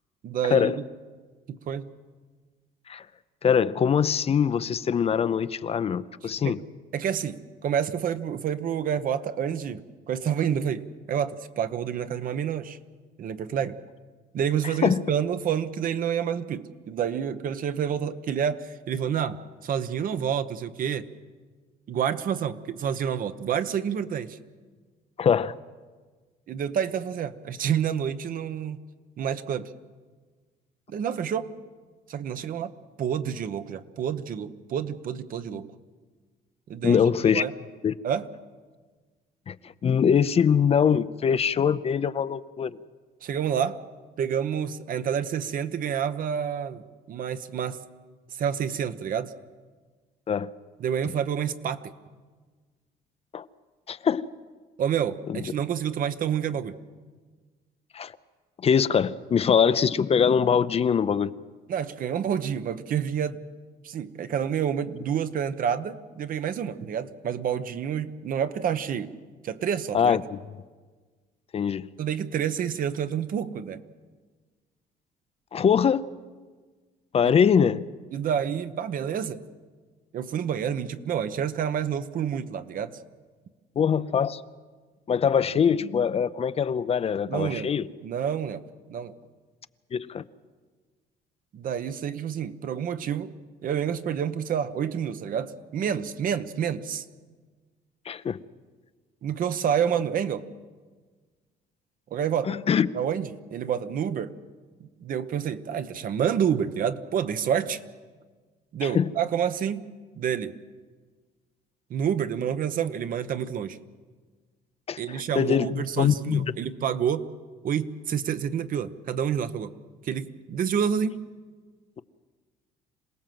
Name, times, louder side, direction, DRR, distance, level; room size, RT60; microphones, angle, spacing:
voice 1, 0.2-0.8 1.5-1.9 6.4-6.6 6.9-12.8 13.2-13.8 14.3-21.1 21.9-24.4 26.5-28.8 29.2-29.7 30.9-31.5 32.1-32.7 33.0-35.7 36.7-37.5 38.0-38.3 43.2-43.8 44.2-47.8 48.3-49.3 50.8-51.9 54.8-56.8 61.7-63.4 63.8-69.1 69.4-70.2 72.0-73.8 77.2-77.3 78.1-79.4 80.1-83.0 87.3-87.7 88.0-89.2 91.5-93.3 93.6-97.0 99.2-100.5 102.1-102.6 102.9-104.3 104.8-107.8 108.7-109.9 110.2-110.5 111.9-113.8 115.0-117.2 117.6-119.7 120.0-121.2, right 8 dB, 55° right, 11 dB, 1.1 m, -28 dB
voice 2, 3.4-6.6 14.8-15.0 25.2-25.5 36.8-37.4 37.8-37.9 39.5-39.6 39.8-42.8 50.3-50.5 53.3-53.4 53.9-54.3 55.3-55.4 57.9-58.1 58.6-61.3 69.9-70.2 71.5-71.8 75.5-76.0 77.1-77.8 83.8-84.4 85.1-87.9 89.9-90.2 98.1-98.4 102.5-102.9 108.8-109.1 114.9-116.4, left 7 dB, 35° left, 14 dB, 0.6 m, -23 dB
27.0 x 18.0 x 7.7 m, 1.4 s
cardioid pair, 110°, 17 cm